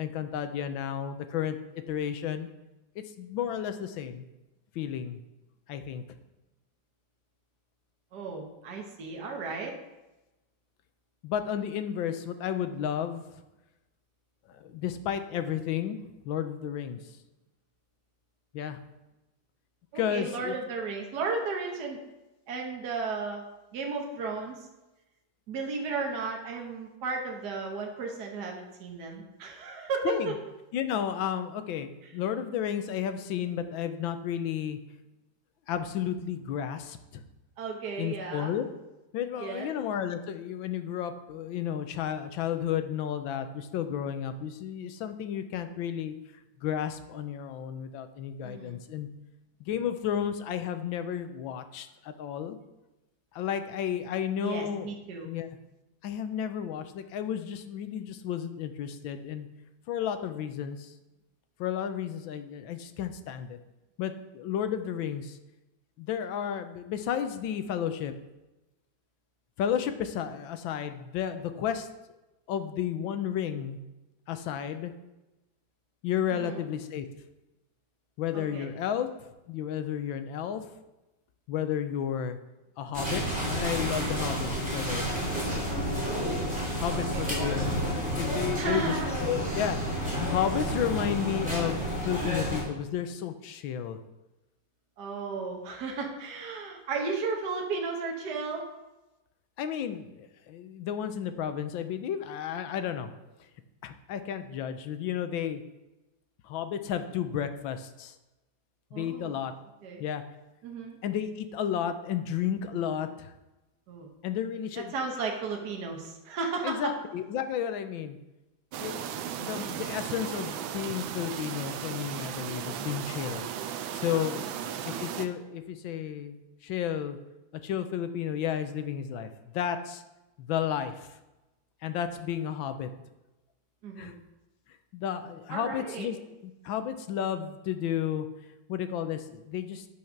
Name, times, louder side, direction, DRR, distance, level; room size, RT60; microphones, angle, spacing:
voice 1, 0.0-1.6 1.9-2.5 3.2-4.2 4.8-5.2 5.7-6.0 11.2-13.2 14.6-17.0 18.5-18.8 20.0-20.5 30.0-30.3 30.7-34.8 35.7-37.2 38.0-38.7 39.1-46.1 46.6-49.1 49.6-52.6 53.3-54.9 55.3-55.5 56.0-59.5 59.9-60.9 61.6-63.6 64.0-65.3 66.0-68.1 69.6-71.9 72.5-73.8 74.3-74.9 76.0-77.1 78.2-79.1 79.5-80.6 81.5-82.4 82.8-85.2 85.9-86.1 86.8-87.7 88.2-88.9 89.2-91.8 92.0-94.0 99.6-103.1 103.8-105.6 106.5-108.1 108.9-109.5 110.0-110.2 111.0-113.3 114.2-114.9 116.6-118.2 118.8-123.5 123.9-124.4 124.8-127.2 127.6-129.3 129.5-130.0 130.4-130.9 131.8-132.9 134.0-134.1 134.9-136.2 136.4-138.3 138.7-139.8, left 9 dB, 75° left, 9 dB, 1.5 m, -32 dB
voice 2, 8.1-9.8 19.9-22.0 22.5-23.4 23.7-24.6 25.5-30.4 32.0-32.2 37.6-38.5 39.4-39.7 48.4-48.8 54.4-55.3 76.3-76.6 78.3-78.7 86.9-87.2 88.6-89.1 95.0-98.7 108.9-109.4 109.8-110.0 110.6-111.0 113.9-114.1 114.8-116.9 124.4-124.5 133.8-134.2 135.5-136.1, right 4 dB, 55° right, 1 dB, 1.8 m, -34 dB
sound 1, 82.9-92.6, equal, 5° right, 3.5 m, -30 dB
sound 2, 118.7-125.3, right 9 dB, 85° right, 1.4 m, -36 dB
9.4 x 5.7 x 5.9 m, 1.0 s
omnidirectional pair, 2.2 m